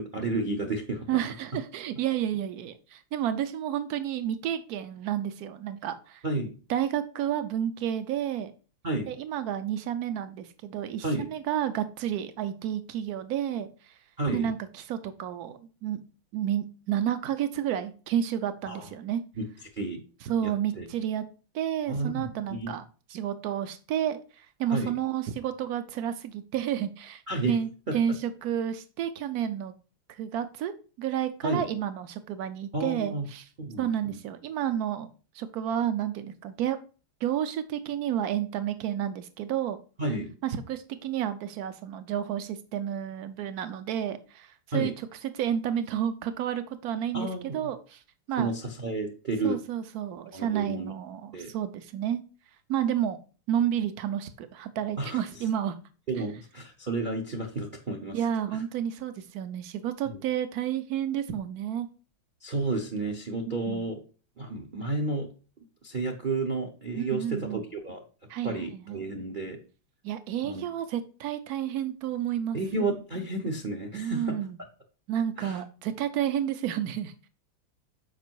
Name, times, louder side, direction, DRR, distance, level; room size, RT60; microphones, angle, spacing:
voice 1, 0.0-1.1 6.2-6.5 8.8-9.1 11.0-11.3 14.2-14.5 18.7-18.9 19.4-19.5 19.8-20.0 20.4-20.8 21.9-22.7 24.7-24.9 27.3-27.6 27.9-28.0 31.4-31.7 32.7-33.3 33.6-34.2 40.0-40.3 44.7-44.9 47.1-47.6 48.4-49.6 50.3-50.9 51.3-51.5 55.0-55.2 56.1-58.2 60.1-60.2 62.4-64.0 64.4-65.3 65.8-68.0 68.4-69.6 70.4-70.6 72.5-74.4 75.4-75.6, right 2 dB, 45° right, 2 dB, 0.6 m, -31 dB
voice 2, 1.1-6.2 6.7-8.5 9.1-13.7 14.3-16.0 16.3-19.2 20.2-21.2 21.5-22.8 23.1-27.2 27.5-29.7 30.2-33.4 33.8-35.1 35.3-36.8 37.2-39.8 40.4-44.9 45.3-48.0 48.3-48.5 49.4-52.2 52.7-53.2 53.5-55.7 56.2-56.3 58.1-61.9 63.7-63.8 66.9-67.6 68.3-69.0 70.0-72.6 73.9-74.6 75.1-77.3, right 10 dB, 65° right, 11 dB, 1.0 m, -31 dB
6.8 x 5.3 x 4.6 m, 0.36 s
omnidirectional pair, 2.4 m